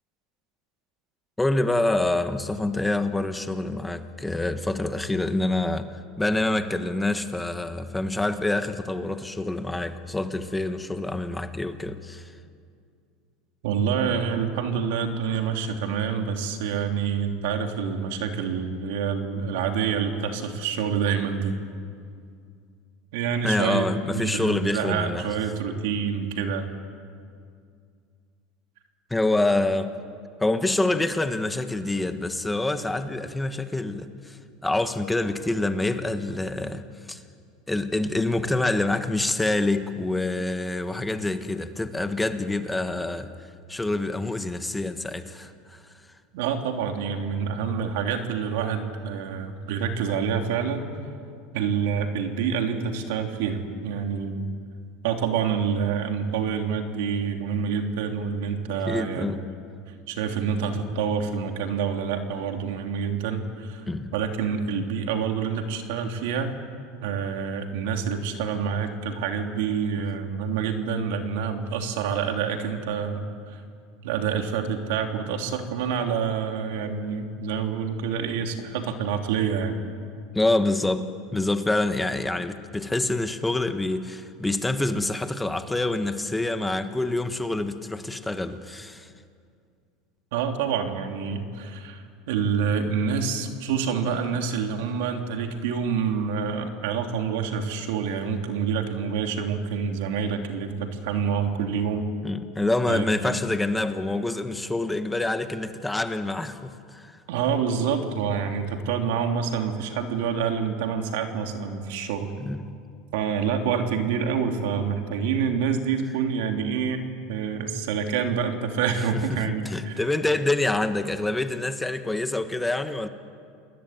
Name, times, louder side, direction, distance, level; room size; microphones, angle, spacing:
voice 1, 1.4-12.3 23.4-25.3 29.1-30.0 30.4-37.2 37.7-43.3 43.7-45.9 58.9-59.4 63.9-64.1 80.3-89.1 102.2-107.2 112.4-112.7 119.3-123.1, left 2 dB, 5° left, 1.2 m, -26 dB
voice 2, 13.6-21.5 23.1-23.9 24.1-26.7 46.3-50.9 51.5-54.4 55.0-59.4 60.1-63.8 64.1-66.5 67.0-73.6 74.0-79.7 90.3-102.1 102.9-103.4 107.3-112.3 113.1-120.0, right 6 dB, 80° right, 3.2 m, -27 dB
28.5 x 20.5 x 9.3 m
supercardioid pair, 145°, 0 cm